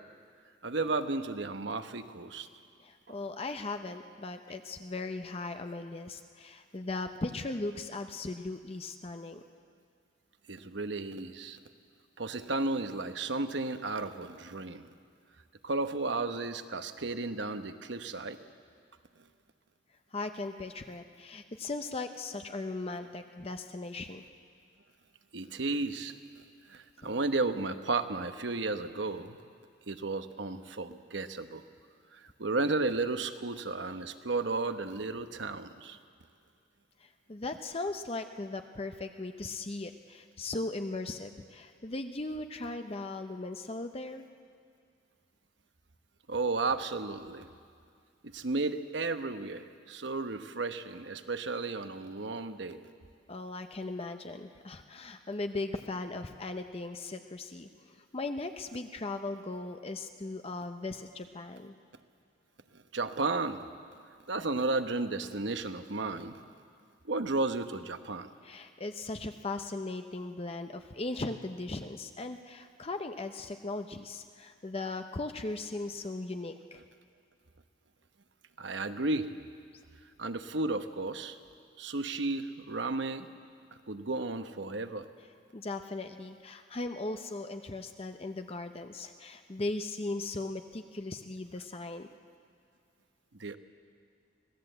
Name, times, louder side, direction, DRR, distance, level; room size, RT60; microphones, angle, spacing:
voice 1, 0.6-2.5 10.5-11.6 12.2-14.9 15.6-18.4 25.3-26.1 26.7-29.4 29.9-31.6 32.1-36.0 46.3-47.5 48.2-52.8 62.7-63.6 64.3-66.4 67.0-68.3 78.6-79.3 80.2-81.4 81.8-83.3 83.9-85.1 93.4-93.6, right 3 dB, 70° right, 9 dB, 1.1 m, -33 dB
voice 2, 2.8-9.4 20.1-24.2 37.0-44.2 53.3-61.8 68.4-76.8 85.5-92.1, left 2 dB, 30° left, 6 dB, 0.7 m, -38 dB
25.0 x 18.0 x 8.0 m, 2.2 s
head